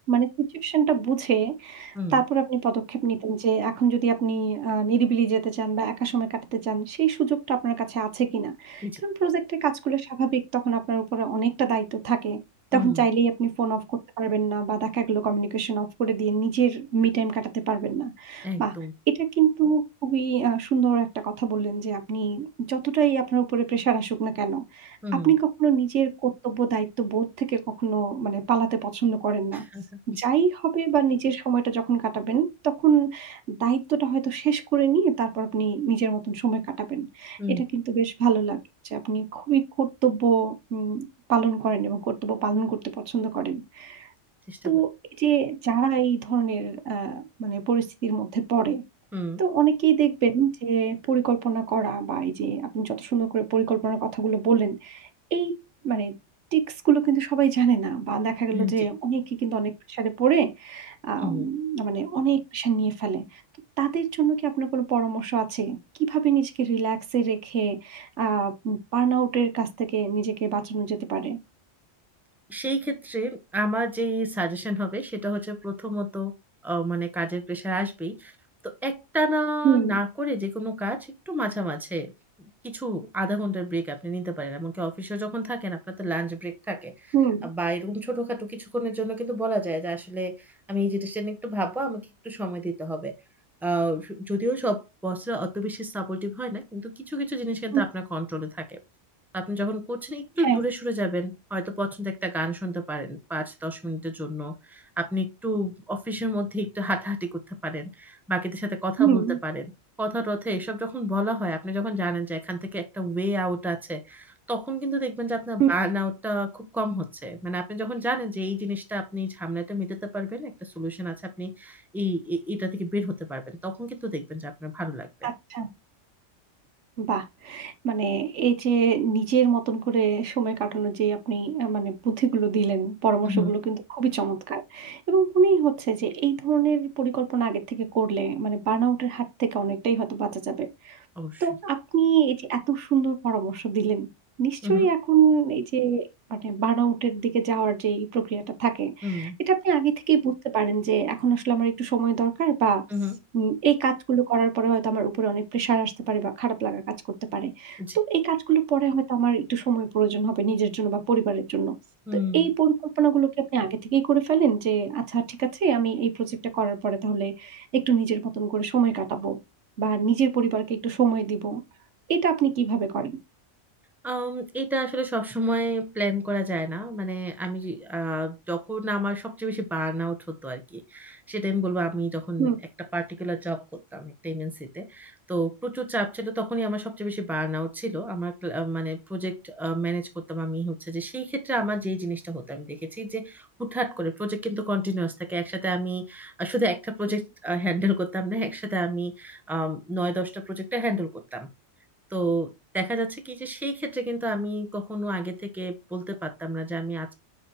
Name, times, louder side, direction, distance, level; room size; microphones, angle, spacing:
voice 1, 0.6-12.4 12.7-18.7 19.1-25.0 25.2-29.6 30.1-38.6 38.9-44.1 44.6-44.9 45.2-48.8 49.4-55.6 55.8-56.1 56.5-63.4 63.8-65.8 66.1-71.4 79.6-80.0 87.1-87.5 100.4-100.6 109.0-109.4 115.6-115.7 125.2-125.7 127.0-141.0 141.4-144.1 144.4-152.8 153.3-157.0 157.3-161.7 162.1-169.4 169.8-171.6 172.1-173.2 182.4-182.6, right 7 dB, 75° right, 1.2 m, -24 dB
voice 2, 12.7-13.1 18.4-18.9 25.0-25.3 29.7-29.8 30.1-30.2 37.4-37.6 44.5-44.8 49.1-49.4 58.5-58.9 61.2-61.5 72.5-76.3 76.6-78.4 78.6-82.1 82.6-87.1 87.4-93.2 93.6-98.8 99.3-109.7 110.0-125.3 133.3-133.6 141.2-141.5 144.6-144.9 149.0-149.3 152.9-153.2 157.8-158.0 162.1-162.5 174.0-182.5 182.8-201.5 202.1-207.1, equal, ahead, 1.0 m, -30 dB
7.0 x 5.3 x 2.9 m
omnidirectional pair, 1.2 m